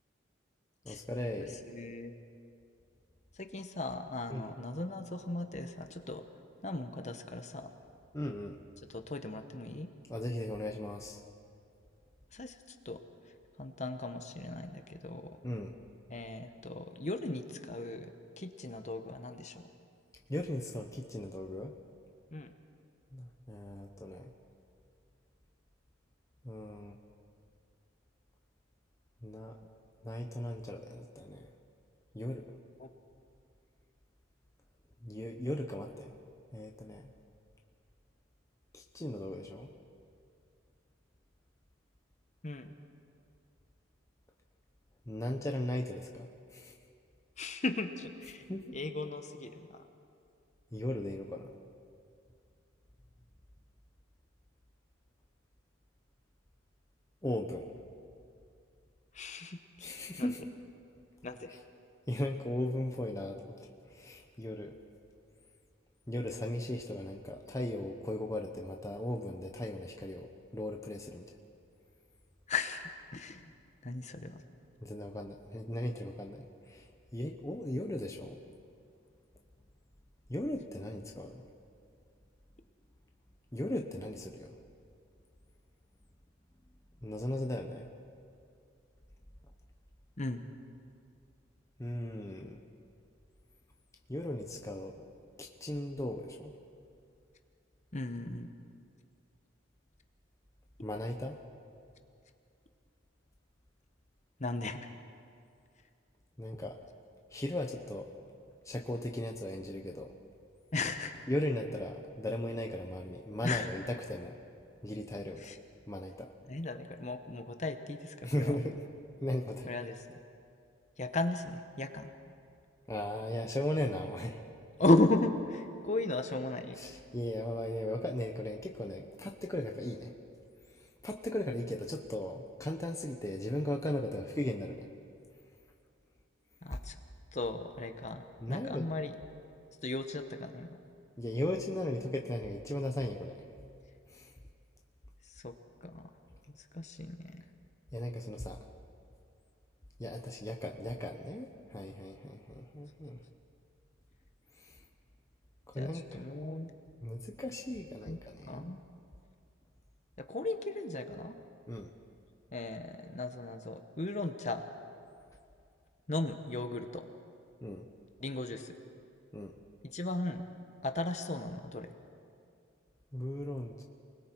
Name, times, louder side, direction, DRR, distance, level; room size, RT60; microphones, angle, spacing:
voice 1, 0.8-1.6 4.3-4.4 8.1-8.6 10.1-11.2 15.4-15.7 20.3-21.7 23.1-24.3 26.4-27.0 29.2-29.6 30.0-31.5 32.1-32.4 35.0-36.1 36.5-37.0 38.7-39.7 45.1-46.7 48.5-48.7 50.7-51.5 57.2-57.6 59.8-60.4 62.1-63.4 63.9-64.7 66.1-71.2 74.8-76.9 77.1-78.4 80.3-81.4 83.5-84.5 87.0-87.9 91.8-92.6 94.1-94.9 95.4-96.5 100.8-101.4 106.4-106.8 107.3-108.1 108.7-110.1 111.3-114.3 114.8-115.5 115.9-116.3 118.2-118.8 119.2-119.7 122.9-124.4 126.8-130.1 130.8-134.9 138.4-138.8 141.2-143.4 144.1-144.3 147.9-148.6 150.0-153.2 154.6-154.8 155.7-156.2 157.0-158.8 161.7-161.9 167.6-167.9 169.3-169.5 173.1-173.8, left 1 dB, 15° left, 2 dB, 0.9 m, -37 dB
voice 2, 1.4-2.1 3.3-6.2 6.6-7.7 8.9-9.9 12.3-13.0 13.6-15.4 16.1-18.1 18.4-19.7 22.3-22.5 32.8-32.9 42.4-42.7 47.4-48.5 48.7-49.8 59.1-60.3 61.2-61.5 72.5-73.5 73.8-74.4 90.2-90.4 97.9-98.5 104.4-104.9 110.7-111.1 113.4-113.7 115.4-115.6 116.5-118.5 119.7-120.2 121.0-122.1 124.8-126.8 136.6-136.9 137.3-139.1 139.8-140.7 145.3-145.5 145.8-146.1 146.5-147.4 155.8-156.7 158.0-158.2 158.5-158.8 160.2-161.3 162.5-164.6 166.1-167.1 168.2-168.7 169.8-170.4 170.8-171.9, left 2 dB, 35° left, 7 dB, 1.0 m, -36 dB
28.5 x 20.5 x 4.6 m, 2.4 s
head